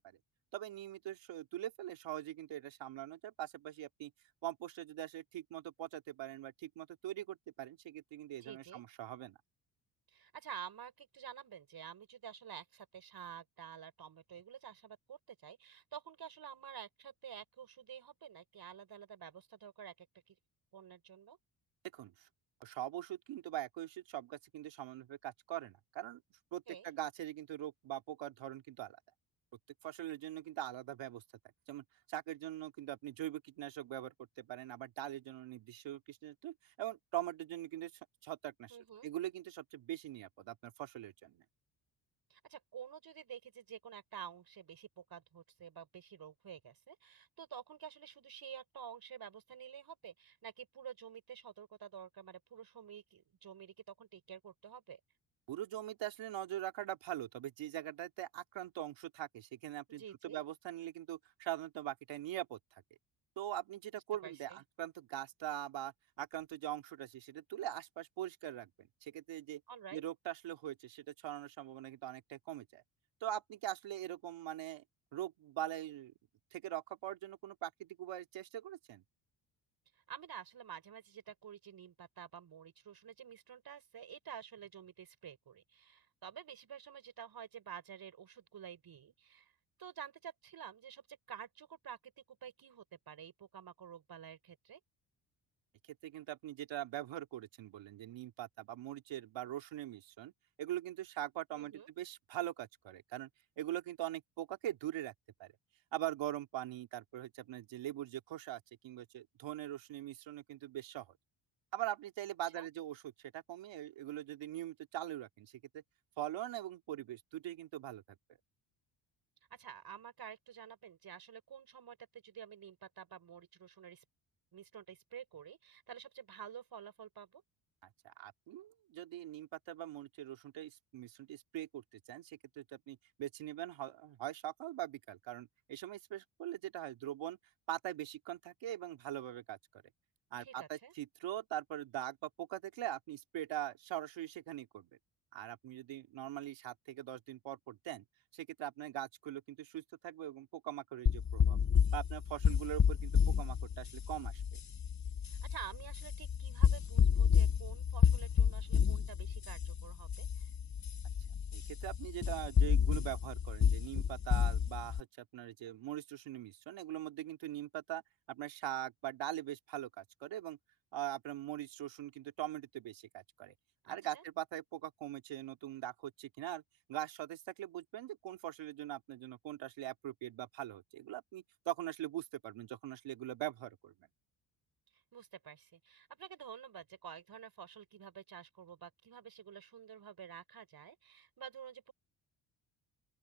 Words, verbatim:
পারে। তবে নিয়মিত স তুলে ফেলে সহজে কিন্তু এটা সামলানো যায়। পাশাপাশি আপনি কম্পোস্টটা যদি আসলে ঠিকমতো পচাতে পারেন বা ঠিকমতো তৈরি করতে পারেন, সেক্ষেত্রে কিন্তু এ জি, ধরনের জি। সমস্যা হবে না। আচ্ছা আমাকে একটু জানাবেন যে আমি যদি আসলে একসাথে শাক, ডাল আর টমেটো এগুলো চাষাবাদ করতে চাই, তখন কি আসলে আমার একসাথে এক ওষুধেই হবে নাকি আলাদা, আলাদা ব্যবস্থা দরকার একেকটা কি পণ্যের জন্য? দেখুন, স সব ওষুধ কিন্তু বা একই ওষুধ সব গাছে কিন্তু সমানভাবে কাজ করে না। কারণ ওকে। প্রত্যেকটা গাছেরই কিন্তু রোগ বা পোকার ধরন কিন্তু আলাদা। প্রত্যেক ফসলের জন্য কিন্তু আলাদা ব্যবস্থা থাকে। যেমন শাকের জন্য কিন্তু আপনি জৈব কীটনাশক ব্যবহার করতে পারেন। আবার ডালের জন্য নির্দিষ্ট কীটনাশক এবং টমেটোর জন্য কিন্তু ছ হুম, ছত্রাকনাশক। হুম। এগুলো কিন্তু সবচেয়ে বেশি নিরাপদ আপনার ফসলের জন্যে। আচ্ছা কোনো যদি দেখি যে যেকোনো একটা অংশে বেশি পোকা ধরছে বা বেশি রোগ হয়ে গেছে, তো তখন কি আসলে শুধু সেই একটা অংশের ব্যবস্থা নিলেই হবে? নাকি পুরো জমিতে সতর্কতা দরকার? মানে পুরো সমী কি জমিরই কি তখন টেক কেয়ার করতে হবে? পুরো জমিতে আসলে নজর রাখাটা ভালো। তবে যে জায়গাটাতে আক্রান্ত অংশ থাকে সেখানে আপনি জি, দ্রুত জি। ব্যবস্থা নিলে কিন্তু সাধারণত বাকিটা নিরাপদ থাকে। তো আপনি যেটা বুঝতে করবেন যে পারছি। আক্রান্ত গাছটা বা আক্রান্ত যে অংশটা আছে সেটা তুলে আশপাশ পরিষ্কার রাখবেন। সেক্ষেত্রে যে, যে অলরাইট। রোগটা আসলে হয়েছে সেটা ছড়ানোর সম্ভাবনা কিন্তু অনেকটাই কমে যায়। তো আপনি কি আসলে এরকম মানে রোগ বালাই থেকে রক্ষা পাওয়ার জন্য কোনো প্রাকৃতিক উপায়ের চেষ্টা করেছেন? আমি না আসলে মাঝে, মাঝে যেটা করি যে নিমপাতা বা মরিচ, রসুনের যে মিশ্রণটা আছে এটা আসলে জমিতে স্প্রে করি। তবে বেশিরভাগ সময় যেটা হয় যে বাজারের ওষুধগুলাই দিই। তো জানতে চাচ্ছিলাম যে সবচেয়ে কার্যকর প্রাকৃতিক উপায় কি হতে পারে এই পোকামাকড় রোগবালাইয়ের ক্ষেত্রে? এক্ষেত্রে কিন্তু আপনি যেটা ব্যবহার করেছেন বললেন যে নিম পাতা বা মরিচের বা রসুনের মিশ্রণ, এগুলো কিন্তু শাক বা হুম, হুম। টমেটোতে বেশ ভালো কাজ করে। কারণ এগুলো কিন্তু অনেক পোকাকে দূরে রাখতে পারে। আবার গরম পানি, তারপরে হচ্ছে আপনার যে লেবুর যে খোসা আছে কিংবা হচ্ছে ধনে রসুনের মিশ্রণও কিন্তু বেশ সহজ। আবার আপনি চাইলে আচ্ছা। বাজারে যে ওষুধ সেটা কমিয়ে এ এগুলো যদি নিয়মিত চালু রাখেন, সেক্ষেত্রে ফলন এবং পরিবেশ দুটোই কিন্তু ভালো থাকবে। আচ্ছা আমাকে আরেকটু জানাবেন যে আসলে কোন সময়টাতে যদি আমি নিমপাতা বা মরিচ, রসুনের ইস মিশ্রণটা স্প্রে করি তাহলে সবচেয়ে ভালো ফলাফল পাবো? আচ্ছা, আপনি যদি নিমপাতা বা মরিচের রসুনটা ইস মিশ্রণটি স্প্রে করতে চান, সেক্ষেত্রে হচ্ছে আপনি বেছে নিবেন হ হয় সকাল বা বিকাল। কারণ এই সময় স্প্রে করলে যেটা হয় দ্রবণ পাতায় বেশিক্ষণ থাকে এবং ভালোভাবে কাজ করে। আর ঠিক পাতায় আছে। ছিদ্র, তারপরে দাগ বা পোকা দেখলে আপনি স্প্রেটা সরাসরি সেখানেই করবেন। আর আপনি যদি নরমালি সাত থেকে দশ দিন পর, পর দেন, সেক্ষেত্রে আপনার গাছগুলো কিন্তু সুস্থ থাকবে এবং পোকামাকড়ের যে প্রভাব বা আপনার ফসলগুলোর উপর কিন্তু পোকামাকড়টা আসলে কম আসবে। আচ্ছা আমি আসলে ঠিক কিভাবে বুঝবো যে কোন ফসলের জন্য আসলে কোনটা বেশি কার্যকর হবে? আচ্ছা, এক্ষেত্রে আপনি যেটা যেগুলো ব্যবহার করেন যে নিমপাতা বা হচ্ছে আপনার এই যে মরিচ রসুনের মিশ্রণ এগুলোর মধ্যে কিন্তু নিমপাতা আপনার শাক বা ডালে বেশ ভালো কাজ করে এবং আ আপনার মরিচ রসুন কিন্তু টমেটোতে বেশি কাজ করে। আর আচ্ছা। গাছের পাতায় পোকা কমেছে, নতুন দাগ হচ্ছে কিনা আর গাছ সতেজ থাকলে বুঝবেন যে কোন ফসলের জন্য আপনার জন্য কোনটা আসলে অ্যাপ্রোপ্রিয়েট বা ভালো হচ্ছে। এগুলো আপনি তখন আসলে বুঝতে পারবেন যখন আসলে এগুলো ব্যবহার করবেন। বুঝতে পারছি। আপনাকে ধন্যবাদ যে কয়েক ধরনের ফসল কিভাবে চাষ করব বা কিভাবে সেগুলো সুন্দরভাবে রাখা যায় বা ধরুন যে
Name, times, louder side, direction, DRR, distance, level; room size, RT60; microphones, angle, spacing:
voice 1, 0.5-4.1 4.4-9.4 21.9-22.1 22.6-26.2 26.5-29.0 29.8-31.2 31.7-37.9 38.2-38.8 39.0-41.4 55.5-62.6 63.4-69.6 69.9-72.8 73.2-74.8 75.1-76.1 76.5-79.0 96.0-100.3 100.6-103.3 103.6-105.1 105.4-105.5 105.9-111.1 111.7-113.0 113.3-115.8 116.2-118.2 128.0-137.4 137.7-139.6 140.3-144.9 145.3-148.0 148.3-151.6 151.9-154.4 161.5-168.0 168.3-170.6 170.9-173.5 173.9-176.6 176.9-183.9, right 13 dB, 75° right, 3.2 m, -42 dB
voice 2, 8.4-8.8 10.1-20.4 20.7-21.4 26.7-26.9 38.7-39.1 42.3-55.0 60.0-60.4 64.2-64.6 69.7-70.0 80.1-89.5 89.8-94.8 101.5-101.9 112.6-112.7 119.5-124.0 124.5-127.4 140.4-140.9 155.2-160.5 173.9-174.2 185.1-191.9, right 8 dB, 55° right, 7.3 m, -50 dB
sound 1, 151.1-165.0, left 7 dB, 40° left, 1.6 m, -30 dB
open air
cardioid pair, 90°, 45 cm